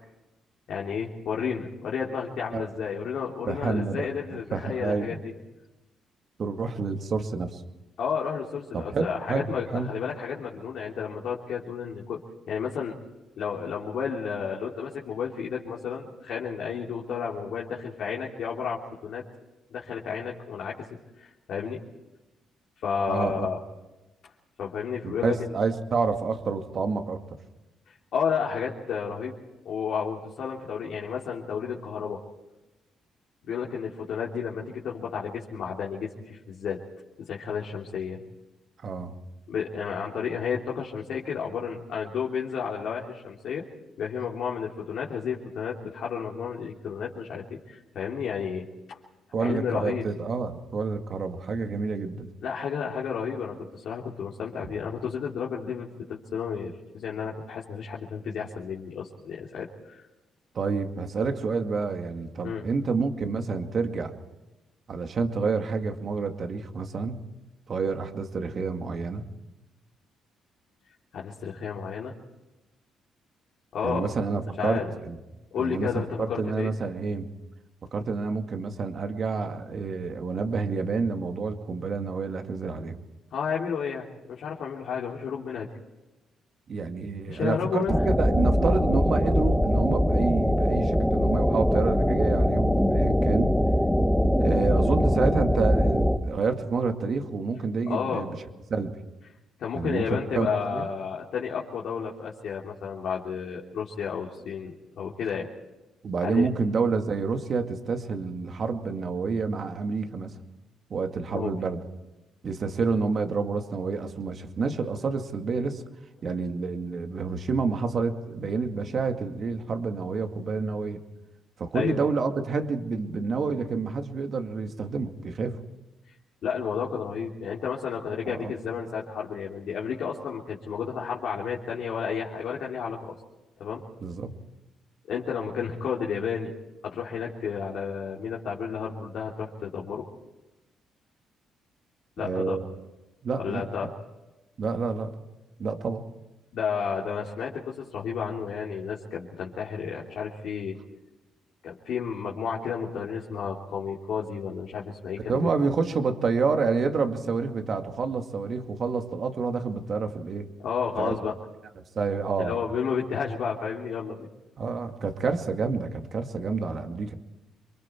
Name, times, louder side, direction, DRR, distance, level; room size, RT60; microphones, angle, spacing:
voice 1, 0.7-5.1 8.0-12.2 12.5-13.0 13.4-19.2 19.7-20.7 21.2-21.8 22.8-23.6 24.6-25.4 27.9-29.3 29.6-32.2 33.4-36.8 37.2-38.2 39.5-43.6 44.0-49.0 49.4-50.1 52.4-60.0 62.4-62.6 71.1-72.1 73.7-74.1 74.6-74.9 75.5-76.7 83.3-85.7 87.3-88.0 97.9-98.3 99.6-105.5 106.2-106.5 111.3-111.5 121.7-122.0 126.4-133.1 133.6-133.8 135.1-136.5 136.8-140.0 142.2-142.6 143.4-143.9 146.5-150.7 151.6-155.5 160.6-161.3 162.4-164.3, left 6 dB, 70° left, -3 dB, 3.3 m, -32 dB
voice 2, 3.4-5.2 6.4-7.6 8.7-9.5 9.7-9.9 23.1-23.5 25.0-27.2 38.8-39.2 49.3-52.3 60.5-64.1 64.9-67.2 67.7-69.2 73.8-75.2 75.6-77.3 77.9-83.0 86.7-93.6 94.4-98.4 98.7-99.0 99.7-100.0 100.4-100.9 106.0-110.3 110.9-111.9 112.4-115.8 116.2-121.0 121.6-125.6 128.3-128.5 134.0-134.3 142.2-142.6 143.2-143.7 144.6-145.2 145.6-146.0 155.2-160.5 161.0-161.1 162.0-162.6 164.6-167.1, right 4 dB, 50° right, 5 dB, 2.3 m, -28 dB
sound 1, 87.9-96.2, equal, 5° left, 1.4 m, -22 dB
27.5 x 23.5 x 4.7 m, 1.0 s
cardioid pair, 90°, 0 cm